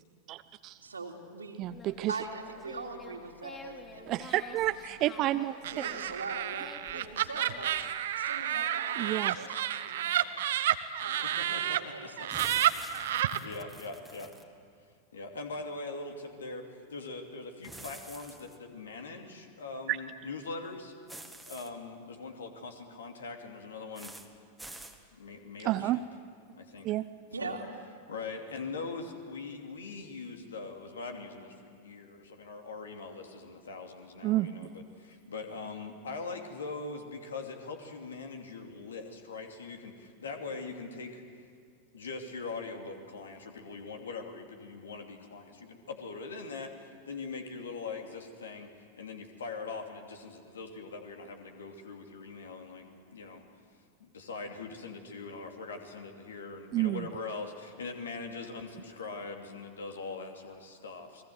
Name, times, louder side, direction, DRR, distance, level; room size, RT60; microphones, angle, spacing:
voice 1, 0.3-0.8 1.6-2.1 4.1-5.6 9.0-9.3 19.9-20.0 25.6-26.0 26.8-27.1 34.2-34.5 56.7-57.1, right 15 dB, 35° right, 12 dB, 0.6 m, -30 dB
voice 2, 0.8-1.6 2.1-4.2 4.6-4.8 5.6-7.7 8.1-10.3 11.0-12.5 27.3-27.6, right 3 dB, 75° right, 2 dB, 2.9 m, -42 dB
Singing, 1.6-7.9, left 3 dB, 25° left, 4.3 m, -50 dB
Laughter, 5.6-11.8 12.2-13.4, right 12 dB, 55° right, 1.0 m, -30 dB
voice 3, 11.2-12.8 13.1-14.4 15.1-20.9 21.5-24.2 25.1-26.1 26.5-26.9 27.4-27.6 28.1-41.4 41.9-53.4 54.0-61.2, left 4 dB, 65° left, 4 dB, 2.8 m, -42 dB
sound 1, 12.3-14.5 17.6-18.6 21.1-21.7 23.9-24.3 24.6-25.0, right 1 dB, ahead, 2.0 m, -47 dB
30.0 x 21.5 x 8.0 m, 2.3 s
figure-of-eight pair, 90°, 0 cm